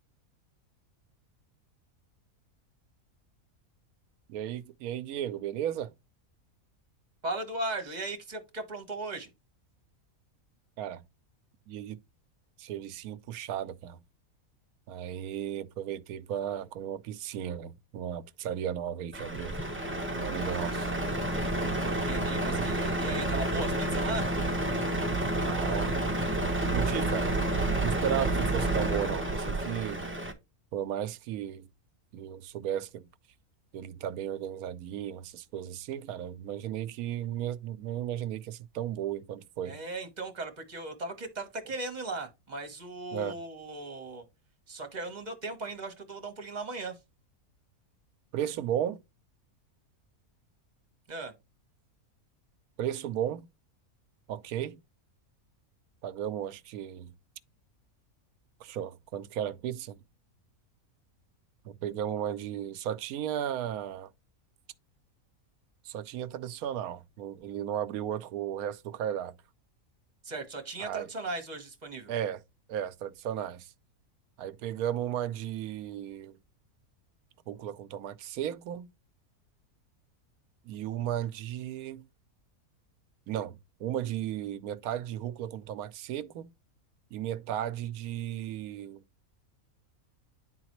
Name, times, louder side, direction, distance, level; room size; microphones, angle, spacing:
voice 1, 4.3-5.9 10.8-11.0 11.7-12.0 12.6-14.0 14.9-19.6 20.1-20.9 22.6-22.8 25.4-25.9 26.7-27.4 27.8-30.0 30.7-31.7 32.1-33.1 33.7-39.8 43.1-43.4 48.3-49.0 52.8-53.5 54.3-54.8 56.0-57.1 58.6-60.0 61.6-64.1 65.8-69.3 70.8-71.1 72.1-72.4 72.7-73.7 74.4-76.4 77.5-78.9 80.6-82.1 83.3-86.5 87.1-89.0, right 10 dB, 85° right, 1.1 m, -35 dB
voice 2, 7.2-9.3 21.9-24.3 39.7-44.2 44.7-47.0 51.1-51.3 70.2-72.1, right 2 dB, 30° right, 1.3 m, -37 dB
Truck, 19.1-30.3, right 1 dB, 10° right, 0.9 m, -29 dB
10.5 x 4.0 x 3.0 m
omnidirectional pair, 1.5 m